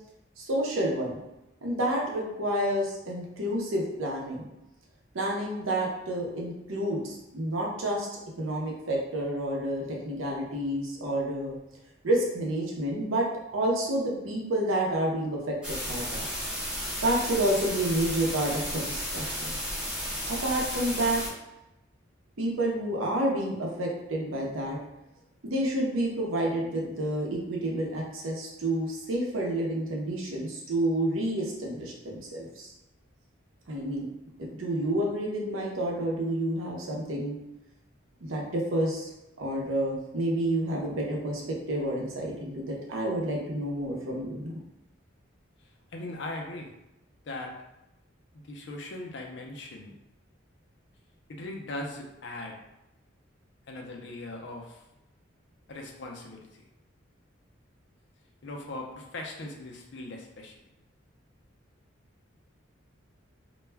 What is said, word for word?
social one, and that requires inclusive planning. Planning that uh, includes not just economic factor or uh, technicalities or uh, risk management, but also the people that are being affected by that. That should also be a major part of the discussion. Apart from that, people who are being affected by that, they should be provided with the equitable access to safer living conditions to re-establish themselves. I mean, do you agree with my thought, or do you have something that differs, or uh, maybe you have a better perspective or insight into that? I would like to know more from you now. I mean, I agree that the social dimension, it really does add another layer of responsibility. You know, for professionals in this field especially.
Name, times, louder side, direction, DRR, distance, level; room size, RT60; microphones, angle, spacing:
voice 1, 0.4-1.2 1.6-4.5 5.1-8.1 8.3-11.6 12.0-13.3 13.5-16.2 17.0-19.5 20.3-21.2 22.4-24.8 25.4-32.7 33.7-34.0 34.6-37.4 38.2-39.1 39.4-44.5, right 1 dB, 85° right, -2 dB, 0.7 m, -29 dB
sound 1, 15.6-21.3, equal, 5° right, 0.5 m, -33 dB
voice 2, 45.9-46.7 47.2-47.6 48.4-49.9 51.3-52.6 53.7-54.8 55.7-56.5 58.4-60.6, left 2 dB, 60° left, 1 dB, 0.5 m, -39 dB
2.2 x 2.1 x 3.3 m, 0.93 s
head